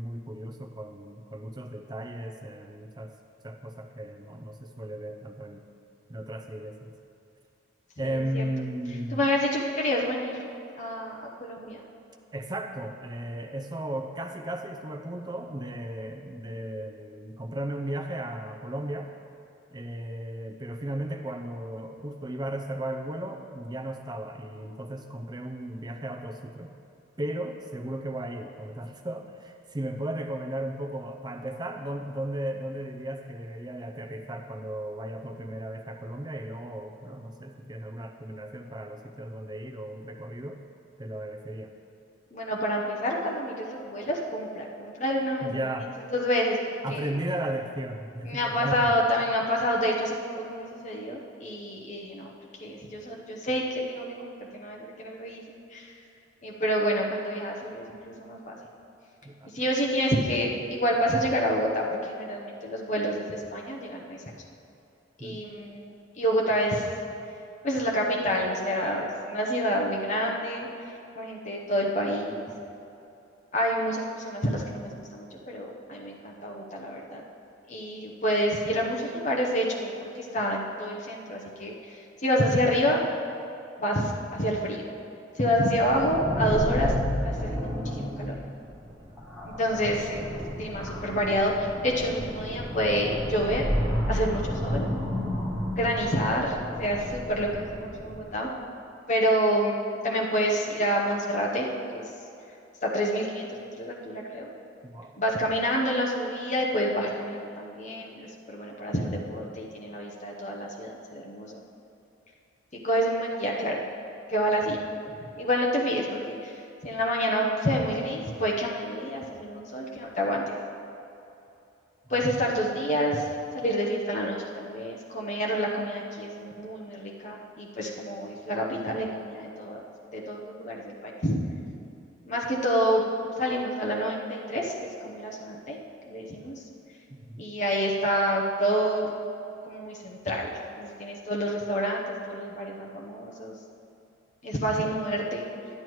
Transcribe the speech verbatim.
muy curioso con, con muchos detalles, eh, muchas, muchas cosas que no, no se suele ver tanto en, en otras iglesias. Sí, es cierto. Tú me habías dicho que querías venir a, a Colombia. Exacto, eh, eso casi casi estuve a punto de, de comprarme un viaje a Colombia, eh, pero finalmente cuando justo iba a reservar el vuelo ya no estaba y entonces compré un viaje a otro sitio, pero seguro que voy a ir, por lo tanto, si me puedes recomendar un poco, para empezar, ¿dónde, dónde dirías que debería de aterrizar cuando vaya por primera vez a Colombia? Y luego, bueno, no sé, si tienes alguna recomendación para los sitios donde ir o un recorrido, te lo agradecería. Bueno, para empezar, cuando mires los vuelos, compra, compra de una vez, ya dos veces. Aprendí a la lección. Me ha pasado, también me ha pasado, de hecho, hace poco me sucedió, y, y dije, no, porque si yo, yo sé que tengo que comprar de una vez, porque no lo hice. Eh, pero bueno, cuando viajas es incluso más fácil. Y sí o sí tienes que, igual vas a llegar a Bogotá, porque generalmente los vuelos desde España llegan desde aquí. Y, y Bogotá es, pues es la capital, o sea, es una ciudad muy grande, de todo el país. Hay muchas personas a las que no les gusta mucho, pero a mí me encanta Bogotá, la verdad. Y puedes ir a muchos lugares, de hecho, porque está en todo el centro, así que si vas hacia arriba, vas hacia el frío. Si vas hacia abajo, a dos horas, hace muchísimo calor. Entonces, el clima es súper variado. De hecho, el mismo día puede llover, hacer mucho sol, granizar, o sea, es súper lo que hacemos en Bogotá. Pero también puedes ir a Monserrate, que es hasta tres mil quinientos metros de altura, creo. Vas caminando en la subida y puedes bajar caminando también. Es súper bueno para hacer deporte y tiene la vista de toda la ciudad, se ve hermoso. Si coges un buen día, claro, que vale así. Igual no te fijes, porque si en la mañana se ve muy gris, puede que a mediodía salga un sol que no te aguante. Puedes estar dos días, salir de fiesta en la noche tal vez, comer, la comida aquí es muy, muy rica. Y pues como es la capital de comida de, todo, de todos los lugares del país. Más que todo salimos a la noventa y tres, que es como la zona T, que le decimos, y ahí está todo como muy central. Entonces tienes todos los restaurantes, todos los bares más famosos, es fácil moverte.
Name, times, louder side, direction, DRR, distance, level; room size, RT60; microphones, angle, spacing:
voice 1, 0.0-3.1 3.4-5.6 6.1-6.9 8.0-9.3 12.3-19.1 19.7-26.7 27.2-40.6 41.0-41.7 45.4-45.9 46.8-49.0 59.2-59.5 65.2-65.4 89.0-89.2 104.8-105.2 122.0-122.3 137.1-137.5, right 1 dB, 20° right, 4 dB, 0.5 m, -35 dB
voice 2, 8.0-8.4 9.1-10.4 10.8-11.8 42.3-45.6 46.1-46.6 46.9-47.1 48.2-52.3 52.6-55.4 55.7-55.9 56.4-58.5 59.5-64.2 65.2-66.9 67.6-70.7 71.2-72.5 73.5-77.2 77.7-83.0 83.8-84.9 85.3-87.0 87.2-88.3 89.4-90.2 90.6-93.6 94.1-94.9 95.7-98.5 99.1-101.7 101.9-102.1 102.8-104.5 105.2-111.6 112.8-113.8 114.3-114.8 115.3-116.5 116.8-120.6 122.1-123.3 123.5-129.8 130.1-131.4 132.2-133.0 133.4-135.8 136.0-136.6 137.4-139.1 139.7-140.5 140.8-143.5 144.4-145.5, equal, 35° left, -2 dB, 0.8 m, -28 dB
sound 1, 85.7-98.3, equal, 5° right, 1.4 m, -31 dB
12.0 x 11.0 x 3.1 m, 2.7 s
head